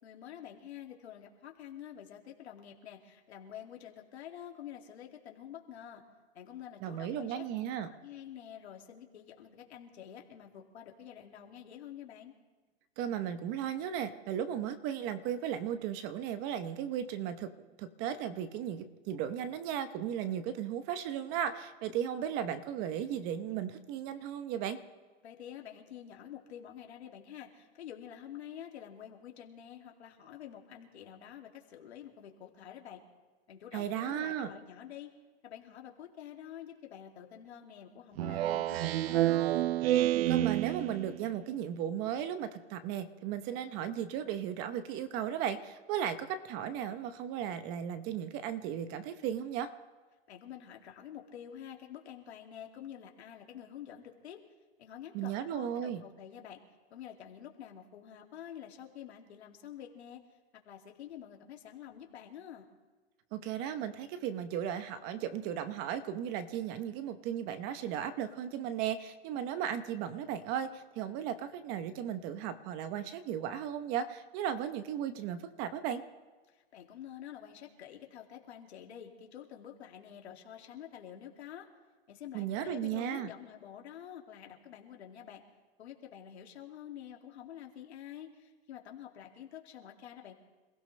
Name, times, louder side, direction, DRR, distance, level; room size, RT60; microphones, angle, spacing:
voice 1, 0.0-6.0 6.3-7.4 8.0-12.3 25.2-33.0 33.5-35.1 35.4-39.5 50.3-54.4 54.8-56.6 56.9-60.2 60.6-62.7 76.5-81.7 82.1-85.4 85.8-90.3, left 10 dB, 90° left, 1 dB, 2.6 m, -48 dB
voice 2, 6.8-7.9 13.0-17.5 17.8-24.8 33.7-34.5 40.1-49.7 55.1-56.0 63.3-76.0 82.3-83.3, right 9 dB, 30° right, 11 dB, 0.9 m, -36 dB
Speech synthesizer, 38.2-41.2, right 14 dB, 70° right, 0.5 m, -28 dB
27.0 x 16.0 x 3.3 m, 1.3 s
supercardioid pair, 155°, 32 cm